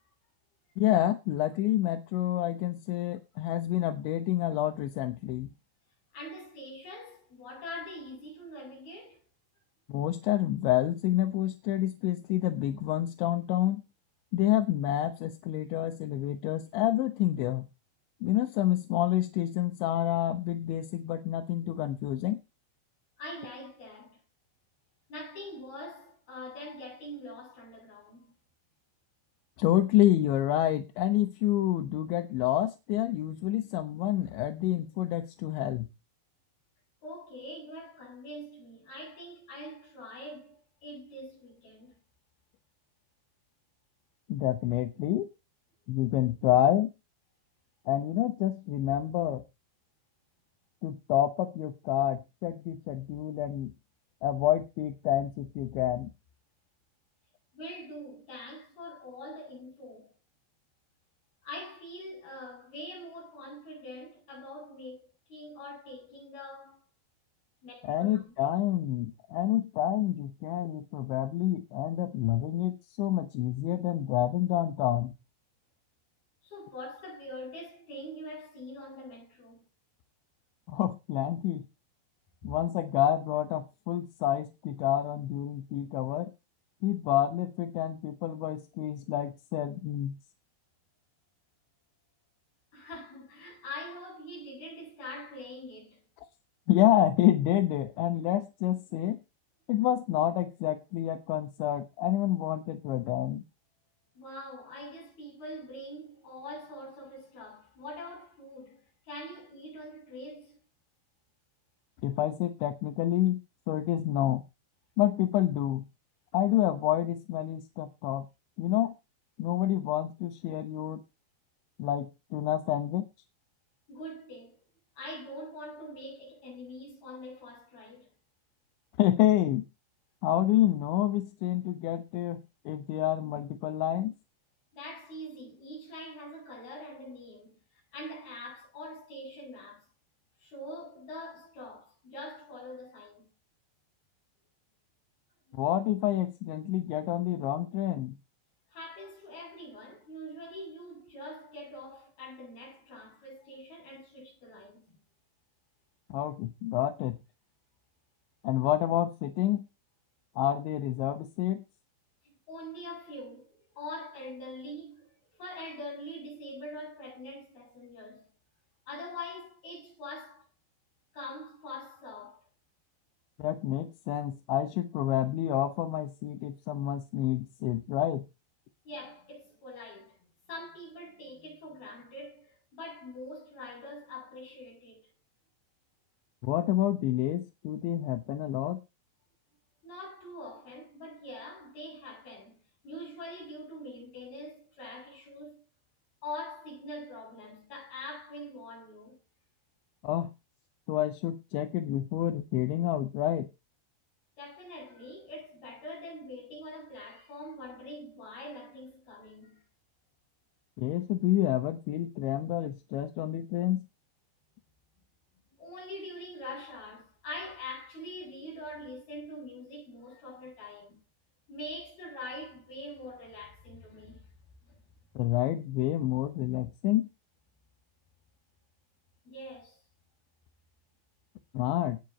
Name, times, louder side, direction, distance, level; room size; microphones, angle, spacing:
voice 1, 0.8-5.5 9.9-13.8 14.3-17.6 18.2-22.4 29.6-35.9 44.3-45.3 45.9-46.9 47.9-49.4 50.8-53.7 54.2-56.1 67.8-75.1 80.7-81.7 82.4-86.3 86.8-90.2 96.7-99.2 99.7-103.4 112.0-113.4 113.7-114.4 115.0-115.8 116.3-118.3 118.6-118.9 119.4-121.0 121.8-123.1 129.0-129.7 130.2-134.2 145.5-148.2 156.1-157.2 158.4-159.7 160.4-161.6 173.4-178.2 186.4-188.8 200.0-200.3 200.9-203.5 210.8-213.8 225.2-227.1 231.5-232.0, left 13 dB, 85° left, 3.4 m, -28 dB
voice 2, 6.1-9.2 23.2-24.2 25.1-28.4 37.0-42.0 57.5-60.2 61.4-66.8 67.6-68.3 76.4-79.7 82.4-82.5 92.7-96.0 104.2-110.6 123.9-124.7 125.0-128.1 134.7-139.9 140.4-143.3 148.7-155.0 162.2-168.3 168.9-170.5 171.1-172.4 178.9-185.1 189.8-195.6 196.2-199.2 204.4-209.6 215.6-221.0 221.5-224.3 224.6-224.8 229.3-229.8, left 1 dB, 55° left, 9.3 m, -44 dB
19.5 x 6.7 x 4.0 m
omnidirectional pair, 5.2 m